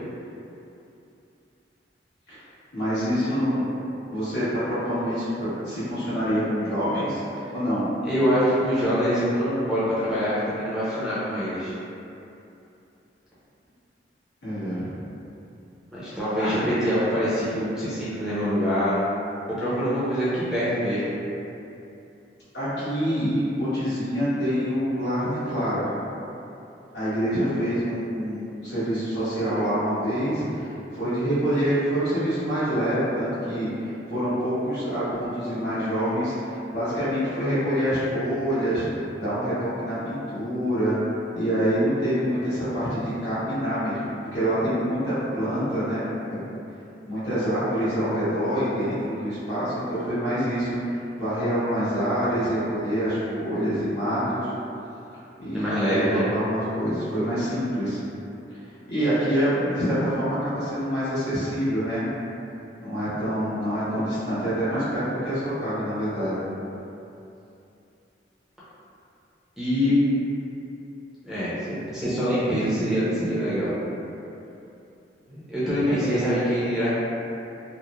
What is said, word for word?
Mas isso não você está propondo isso pra se funcionaria com jovens ou não? Eu acho que os jovens eles são tão mole para trabalhar que também não vai funcionar com eles. É, Mas talvez GPT algo parecido, não sei se entra no mesmo lugar, ou procura alguma coisa aqui perto mesmo. aqui em Cotizinha tem o Lar de Clara. A igreja fez um, um serviço social lá uma vez, foi de recolher, foi um serviço mais leve, tanto que foram poucos adultos e mais jovens. Basicamente foi recolher as folhas, dar um retoque na pintura, e aí não teve muito essa parte de capinar mesmo, porque lá tem muita planta, né? Muitas árvores ao redor e dentro do espaço, então foi mais isso, varrer algumas áreas, recolher as folhas e matos É mais e leve, né? retocar algumas coisas, foi mais simples. E aqui, é, de certa forma, acaba sendo mais acessível, né? Não é tão, não é tão distante, é até mais perto do que a Sorocaba, na verdade. E é, ser só limpeza seria, seria legal. Eu também pensei, sabe, que ir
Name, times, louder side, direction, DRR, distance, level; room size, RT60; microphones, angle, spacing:
voice 1, 2.7-3.7 4.1-7.2 7.5-7.9 14.4-14.9 16.0-16.5 22.5-25.9 26.9-38.9 39.2-40.9 41.3-46.4 47.0-54.5 55.4-58.0 58.6-62.0 62.8-66.3, equal, 70° left, -13 dB, 1.2 m, -26 dB
voice 2, 8.0-11.7 15.9-19.0 19.6-21.2 55.5-56.3 69.6-70.0 71.2-73.8 75.3-76.9, equal, 5° right, -12 dB, 0.5 m, -24 dB
2.9 x 2.0 x 2.3 m, 2.8 s
head